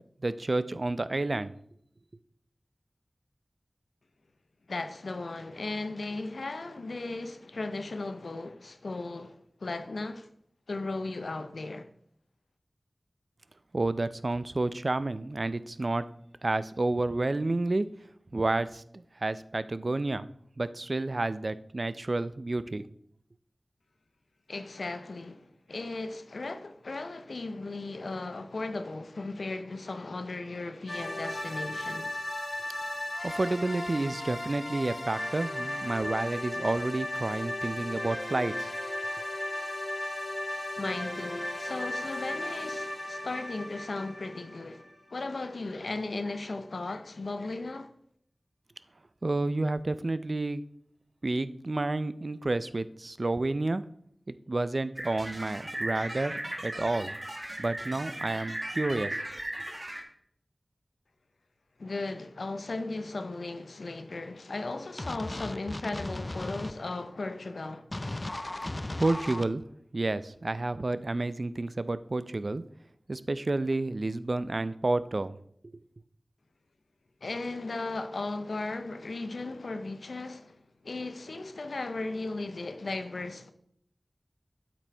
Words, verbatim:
The church on the island. That's the one. And they have these traditional boats called Pletna to row you out there. Oh, that sounds so charming, and it's not as overwhelmingly vast as Patagonia, but still has that natural beauty. Exactly. It's rel- relatively uh, affordable compared to some other European destinations. Affordability is definitely a factor. My wallet is already crying thinking about flights. Mine too. So Slovenia is starting to sound pretty good. What about you? Any initial thoughts bubbling up? Uh, you have definitely piqued my interest with Slovenia. It wasn't on my radar at all, but now I am curious. Good. I'll send you some links later. I also saw some incredible photos of Portugal. Portugal, yes, I have heard amazing things about Portugal, especially Lisbon and Porto. And the Algarve region for beaches, it seems to have a really di- diverse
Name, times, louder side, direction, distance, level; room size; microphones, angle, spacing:
voice 1, 0.2-1.5 13.7-16.0 16.4-17.9 18.3-20.3 20.6-22.8 33.2-38.7 49.2-50.6 51.2-53.8 54.3-57.1 57.6-59.2 69.0-69.6 69.9-72.6 73.1-75.4 75.6-75.8, right 2 dB, 55° right, 0.4 m, -30 dB
voice 2, 4.7-10.3 10.7-11.9 24.5-32.2 40.8-47.9 61.8-67.9 77.2-80.6 80.8-83.5, left 3 dB, 90° left, 0.6 m, -36 dB
sound 1, 30.9-45.1, left 1 dB, 60° left, 2.3 m, -36 dB
sound 2, 55.0-60.0, right 1 dB, 35° right, 1.1 m, -37 dB
sound 3, 65.0-66.7 67.9-69.4, left 1 dB, 40° left, 0.4 m, -36 dB
8.1 x 6.1 x 3.4 m
wide cardioid pair, 45°, 0 cm